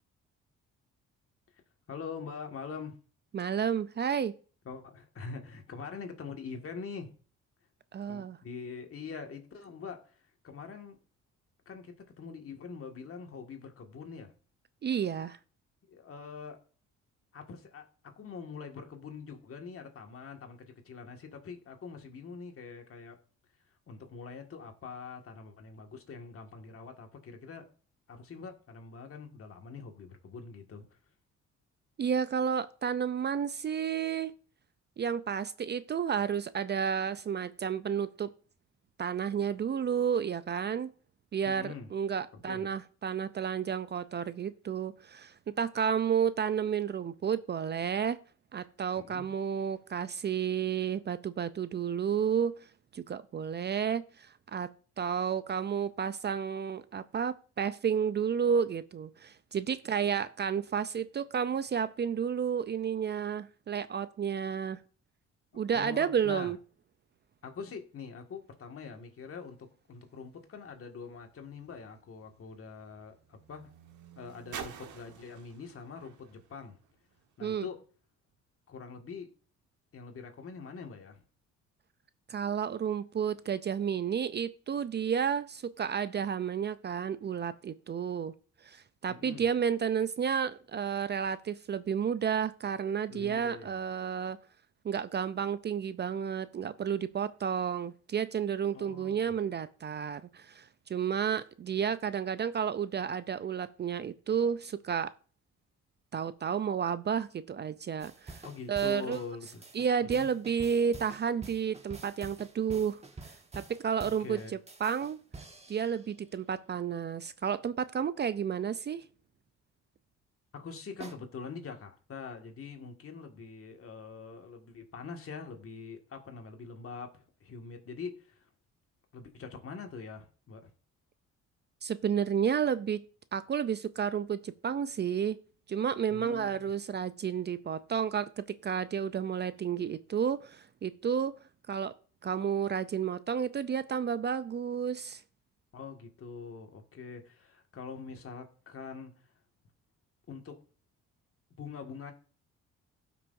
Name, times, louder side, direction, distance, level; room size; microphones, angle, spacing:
voice 1, 1.9-3.0 4.7-7.1 8.1-10.2 10.4-11.0 11.7-14.3 15.9-16.6 17.3-17.9 18.2-23.2 23.9-27.7 28.1-30.9 41.5-41.9 42.3-42.7 49.0-49.3 65.7-66.5 67.4-73.7 74.2-76.8 77.4-77.8 78.7-79.3 79.9-81.2 89.1-89.5 93.1-93.8 98.7-99.1 108.4-109.6 110.0-110.3 114.2-114.5 120.5-128.4 129.1-130.7 136.1-136.7 145.7-149.1 150.3-150.6 151.6-152.1, left 5 dB, 50° left, 1.9 m, -44 dB
voice 2, 3.3-4.3 7.9-8.4 14.8-15.4 32.0-34.3 35.0-38.3 39.0-40.9 41.3-48.2 48.5-52.7 52.9-54.7 55.0-64.8 65.5-66.6 77.4-77.7 82.3-88.3 88.6-94.4 94.8-105.1 106.1-109.2 109.7-113.0 113.5-115.2 115.7-119.0 131.8-133.0 133.3-135.4 135.7-141.3 141.7-141.9 142.2-145.2, right 7 dB, 35° right, 0.5 m, -31 dB
Car Crash M-S, 71.3-77.5 78.3-78.4, right 8 dB, 75° right, 1.4 m, -50 dB
sound 1, 108.0-116.2 121.0-121.1, right 3 dB, 20° right, 1.3 m, -48 dB
16.0 x 6.1 x 2.6 m
cardioid pair, 85°, 30 cm